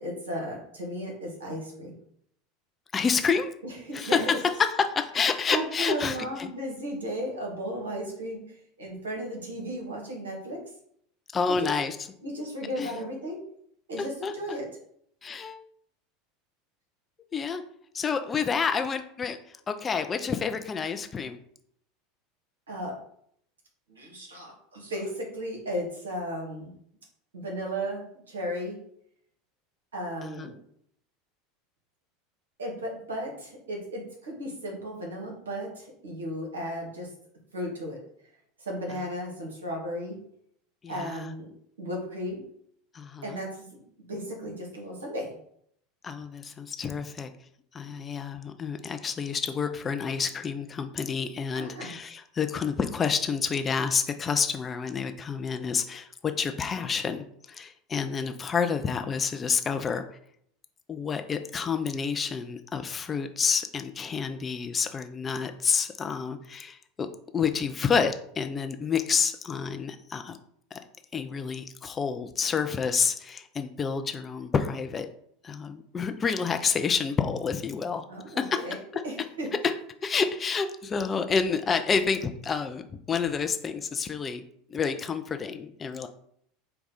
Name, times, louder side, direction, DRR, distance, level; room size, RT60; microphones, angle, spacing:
voice 1, 0.0-2.0 3.6-4.3 5.5-8.4 8.8-10.6 11.5-11.7 12.2-13.4 13.9-14.7 22.7-23.0 23.9-26.7 27.3-28.8 29.9-30.5 32.6-37.1 37.5-38.0 38.6-40.2 40.9-41.5 41.8-42.4 43.2-43.8 44.1-45.4 51.5-52.0 78.1-78.8 79.0-79.5, equal, 75° right, -1 dB, 1.3 m, -35 dB
voice 2, 2.9-3.5 3.9-6.5 11.3-12.0 12.8-12.9 14.0-14.3 15.2-15.6 17.3-17.6 17.9-19.4 19.7-21.4 30.2-30.5 40.8-41.3 42.9-43.4 46.0-47.3 47.7-60.0 60.9-67.1 67.3-70.4 70.7-70.8 71.1-75.1 75.4-78.6 78.9-79.0 80.0-84.4 84.7-86.1, left 6 dB, 25° left, 7 dB, 0.4 m, -29 dB
4.8 x 2.3 x 4.0 m, 0.68 s
figure-of-eight pair, 75°, 0 cm